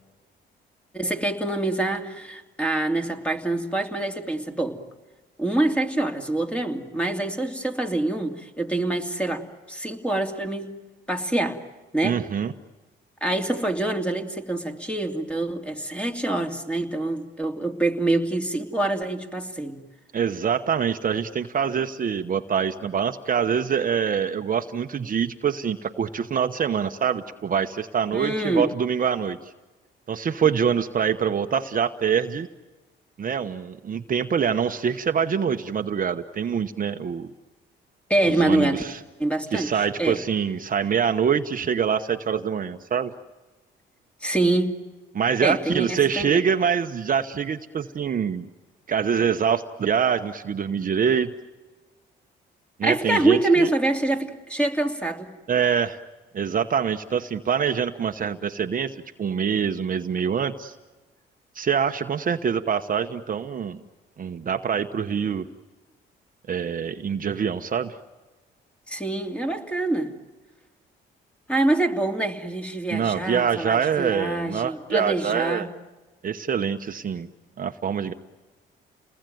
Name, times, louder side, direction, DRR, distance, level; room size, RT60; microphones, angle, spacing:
voice 1, 0.9-4.8 5.4-10.7 11.1-11.6 11.9-12.2 13.2-19.8 28.1-28.7 38.1-38.8 39.2-40.2 44.2-44.7 45.4-46.4 52.8-55.3 68.9-70.1 71.5-75.7, right 2 dB, 5° left, 4 dB, 2.8 m, -25 dB
voice 2, 12.0-12.5 20.1-29.5 30.1-32.5 33.2-37.3 38.3-39.0 39.5-43.1 45.1-48.5 48.9-51.3 52.8-53.7 55.5-56.0 56.3-60.8 61.5-63.8 64.2-65.4 66.5-68.0 72.9-75.7 76.2-77.3 77.6-78.1, right 7 dB, 45° right, 7 dB, 1.0 m, -25 dB
30.0 x 20.5 x 9.3 m, 1.2 s
cardioid pair, 90°, 20 cm